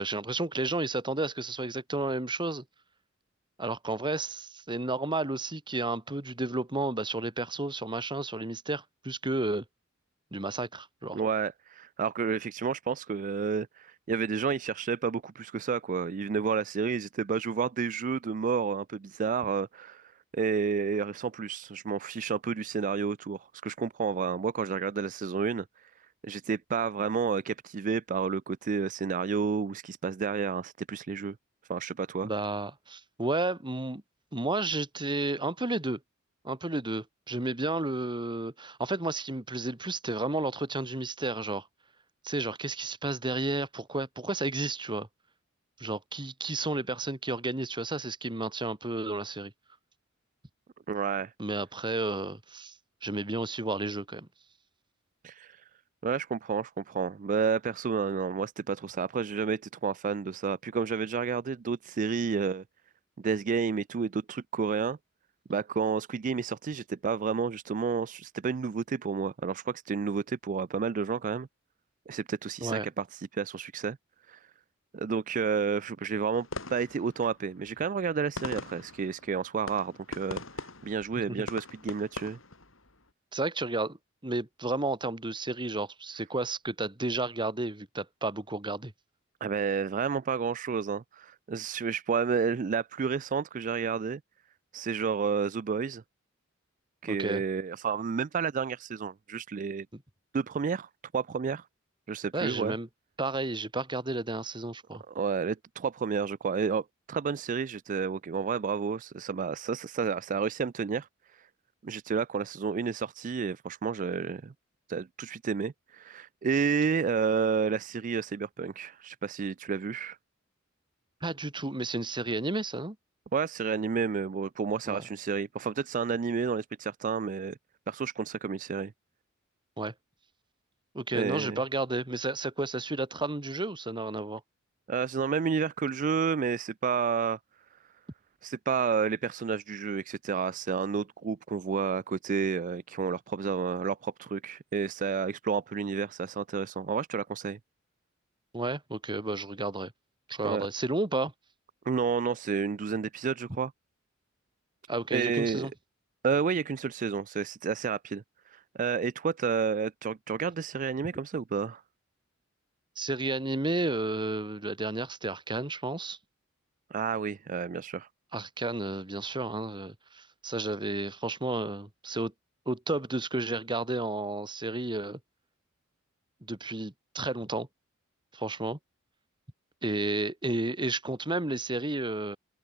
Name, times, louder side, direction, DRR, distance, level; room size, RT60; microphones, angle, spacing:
voice 1, 0.0-2.6 3.6-9.6 10.3-11.2 32.2-34.0 34.3-36.0 36.4-41.7 42.2-45.1 45.8-49.5 51.4-52.7 53.0-54.3 72.6-72.9 81.3-81.5 83.3-84.0 84.2-88.9 97.1-97.4 99.9-100.0 102.3-102.9 103.2-105.0 121.2-123.0 124.9-125.0 129.8-129.9 130.9-134.4 148.5-149.9 150.3-151.3 154.9-155.7 163.0-166.2 168.3-172.3 172.7-175.2 176.5-177.7 178.3-178.8 179.8-182.4, right 2 dB, 25° right, 1.9 m, -32 dB
voice 2, 11.1-25.7 26.2-31.4 31.7-32.3 50.9-51.3 55.2-55.6 56.0-62.6 63.2-65.0 65.5-71.5 72.1-74.0 74.3-74.4 74.9-82.4 89.4-94.2 94.7-96.0 97.0-99.9 100.3-100.9 101.1-101.6 102.1-102.7 105.1-111.1 111.8-114.5 114.9-120.2 123.3-127.6 127.9-128.9 131.1-131.6 134.9-137.4 138.4-147.6 150.4-150.7 151.9-153.7 155.1-155.7 156.2-158.2 158.5-161.8 166.9-168.1, right 6 dB, 40° right, 0.4 m, -30 dB
sound 1, 76.3-83.1, left 2 dB, 75° left, 6.8 m, -42 dB
open air
head